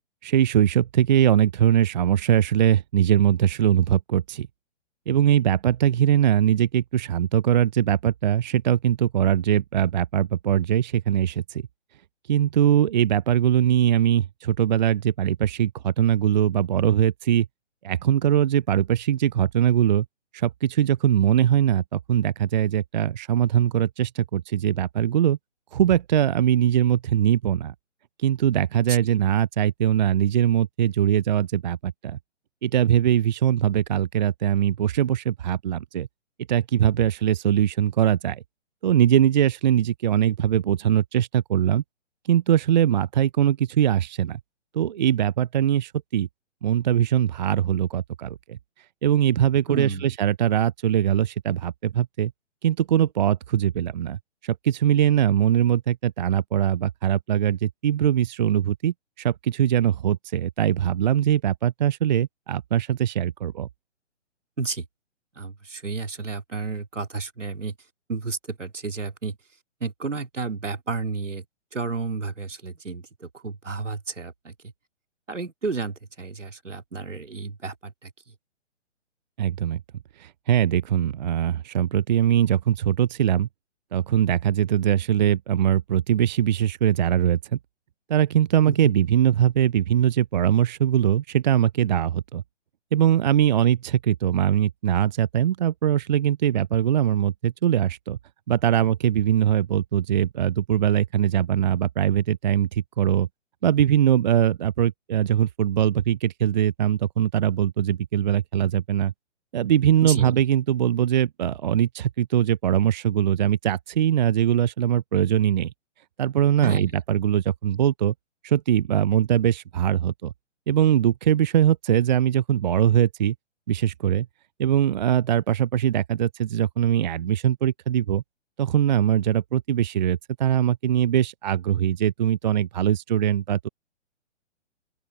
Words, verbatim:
সেই শৈশব থেকেই অনেক ধরনের সমস্যা আসলে নিজের মধ্যে আসলে অনুভব করছি। এবং এই ব্যাপারটা ঘিরে না নিজেকে একটু শান্ত করার যে ব্যাপারটা, সেটাও কিন্তু করার যে আ ব্যাপার বা পর্যায় সেখানে এসেছি। কিন্তু এই ব্যাপারগুলো নিয়ে আমি ছোটবেলার যে পারিপার্শ্বিক ঘটনাগুলো বা বড় হয়েছি, এখনকারও যে পারিপার্শ্বিক যে ঘটনাগুলো, সবকিছুই যখন মনে হয় না, তখন দেখা যায় যে একটা সমাধান করার চেষ্টা করছি যে ব্যাপারগুলো খুব একটা আমি নিজের মধ্যে নিবো না। কিন্তু দেখা যায় জি। যে না চাইতেও না নিজের মধ্যে জড়িয়ে যাওয়ার যে ব্যাপারটা, এটা ভেবেই ভীষণভাবে কালকে রাতে আমি বসে, বসে ভাবলাম যে এটা কিভাবে আসলে সলিউশন করা যায়। তো নিজে, নিজে আসলে নিজেকে অনেকভাবে বোঝানোর চেষ্টা করলাম। কিন্তু আসলে মাথায় কোনো কিছুই আসছে না। তো এই ব্যাপারটা নিয়ে সত্যি মনটা ভীষণ ভার হলো গতকালকে। এবং এভাবে করে হুম, আসলে সারাটা রাত চলে গেল সেটা ভাবতে, ভাবতে কিন্তু কোনো পথ খুঁজে পেলাম না। সবকিছু মিলিয়ে না মনের মধ্যে একটা টানাপড়া বা খারাপ লাগার যে তীব্র মিশ্র অনুভূতি সবকিছুই যেন হচ্ছে। তাই ভাবলাম যে এই ব্যাপারটা আসলে আপনার সাথে শেয়ার করব। জি। অবশ্যই আসলে আপনার কথা শুনে আমি বুঝতে পারছি যে আপনি এ কোনো একটা ব্যাপার নিয়ে চরমভাবে আসলে চিন্তিত। খুব ভাবাচ্ছে আপনাকে। আমি একটু জানতে চাই যে আসলে আপনার এই ব্যাপারটা কি? একদম, একদম। হ্যাঁ, দেখুন আ সম্প্রতি আমি যখন ছোট ছিলাম, তখন দেখা যেত যে আসলে আমার প্রতিবেশী বিশেষ করে যারা রয়েছেন, তারা কিন্তু হু, আমাকে হু। বিভিন্নভাবে বিভিন্ন যে পরামর্শগুলো সেটা আমাকে দেওয়া হতো। এবং আমি অনিচ্ছাকৃত মা আমি না চাইতাম তারপর আসলে কিন্তু এই ব্যাপারগুলো আমার মধ্যে চলে আসতো। বা তারা আমাকে বিভিন্নভাবে বলত যে আ দুপুরবেলা এখানে যাবা না বা প্রাইভেটের টাইম ঠিক করো বা বিভিন্ন আ তারপর আ যখন ফুটবল বা ক্রিকেট খেলতে যেতাম তখনও তারা বলত যে বিকেলবেলা খেলা যাবে না। আ জি। বিভিন্নভাবে কিন্তু বলব যে আ অনিচ্ছাকৃত যে পরামর্শগুলো যে আমি চাচ্ছিই না যেগুলো আসলে আমার প্রয়োজনই নেই। তারপরেও না হ্যাঁ, এই ব্যাপারগুলো যখন বলত সত্যি আ মনটা বেশ ভার হতো। এবং দুঃখের বিষয় হচ্ছে যে আমি যখন বড় হয়েছি বিশেষ করে এবং আ তার পাশাপাশি দেখা যাচ্ছে যে যখন আমি অ্যাডমিশন পরীক্ষা দিব, তখন না আমার যারা প্রতিবেশী রয়েছে তারা আমাকে নিয়ে বেশ আগ্রহী যে, "তুমি তো অনেক ভালো স্টুডেন্ট বা তু"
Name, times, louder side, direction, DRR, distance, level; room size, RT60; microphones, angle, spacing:
voice 1, 0.2-4.5 5.1-11.6 12.3-17.5 17.8-20.1 20.3-25.4 25.7-27.7 28.2-32.2 32.6-36.1 36.5-38.4 38.8-41.8 42.3-44.4 44.7-46.3 46.6-48.6 49.0-52.3 52.6-63.7 79.4-79.8 80.2-83.5 83.9-87.6 88.1-92.4 92.9-98.2 98.5-103.3 103.6-109.1 109.5-115.7 116.2-118.1 118.4-120.3 120.7-123.3 123.7-124.3 124.6-128.2 128.6-133.7, right 10 dB, 40° right, 0.6 m, -21 dB
voice 2, 49.7-50.1 64.6-64.8 65.4-67.7 68.1-69.4 69.8-71.4 71.7-74.5 75.3-78.1 88.7-88.9 110.0-110.4 116.6-116.9, right 4 dB, 80° right, 3.2 m, -31 dB
open air
figure-of-eight pair, 135°, 37 cm